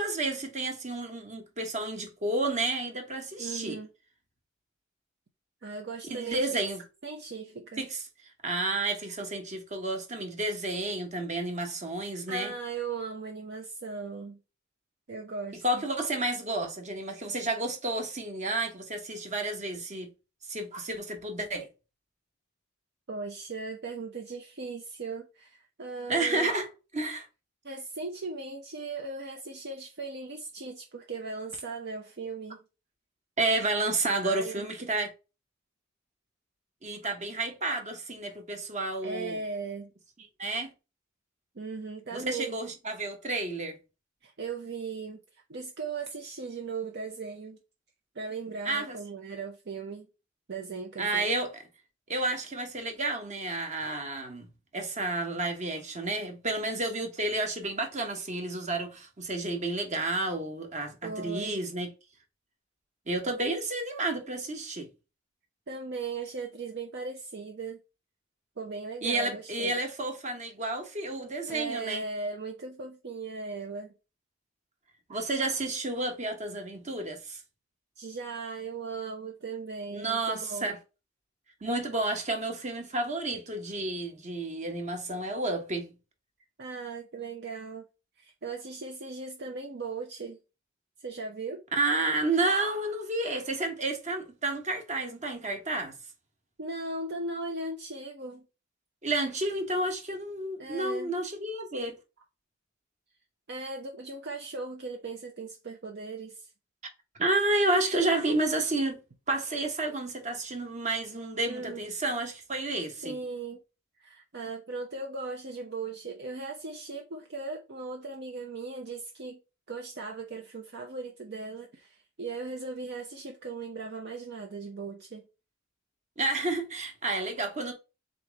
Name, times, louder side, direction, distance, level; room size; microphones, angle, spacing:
voice 1, 0.0-3.8 6.1-6.8 7.8-8.0 8.4-12.5 15.6-20.1 20.5-21.7 26.1-26.7 26.9-27.3 33.4-35.1 36.8-39.4 40.4-40.7 42.1-43.7 48.6-49.0 51.0-51.5 52.1-61.9 63.1-64.9 69.0-72.0 75.1-77.4 79.9-80.8 81.6-85.9 91.7-95.9 99.0-102.0 107.2-109.0 109.3-113.2 126.2-127.7, right 2 dB, 35° right, 1.2 m, -31 dB
voice 2, 3.4-3.9 5.6-6.6 7.0-7.8 12.0-14.4 15.1-15.8 23.1-26.5 27.6-32.6 34.2-34.6 39.0-39.9 41.5-42.7 44.2-47.6 48.1-50.1 50.5-51.2 61.0-61.6 65.7-67.8 68.6-69.8 71.5-73.9 78.0-80.7 86.6-87.8 88.2-90.4 91.0-91.6 96.6-98.5 100.6-101.1 103.5-106.5 111.5-111.8 113.0-113.6 114.0-119.4 119.7-125.3, right 4 dB, 55° right, 0.6 m, -38 dB
4.0 x 3.1 x 3.4 m
head